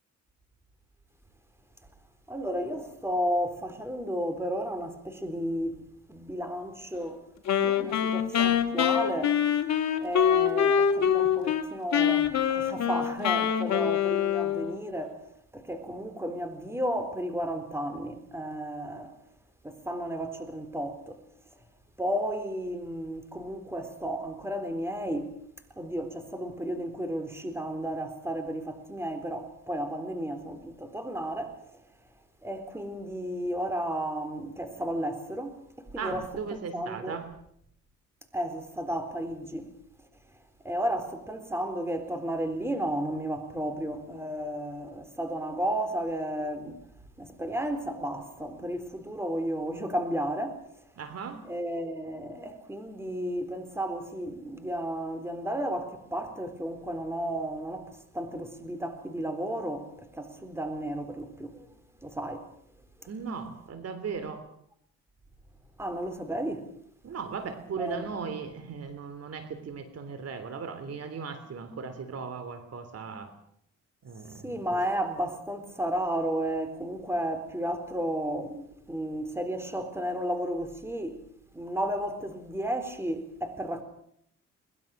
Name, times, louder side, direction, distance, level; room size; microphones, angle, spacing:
voice 1, 2.3-5.8 6.1-7.2 7.6-9.4 10.0-15.2 15.5-19.1 19.6-21.2 22.0-25.3 25.8-31.6 32.4-36.2 36.5-37.2 38.3-39.7 40.6-46.8 47.2-50.6 51.4-59.9 60.1-61.6 62.0-62.4 65.8-66.6 67.8-68.1 74.4-81.2 81.5-83.8, equal, 10° right, 4.0 m, -33 dB
Wind instrument woodwind instrument, 7.5-11.6 11.9-14.8, left 9 dB, 65° left, 2.6 m, -25 dB
voice 2, 36.0-37.3 51.0-51.4 63.1-64.4 67.0-73.3 74.0-74.6, right 5 dB, 55° right, 3.3 m, -37 dB
23.0 x 21.0 x 6.6 m
cardioid pair, 90°, 30 cm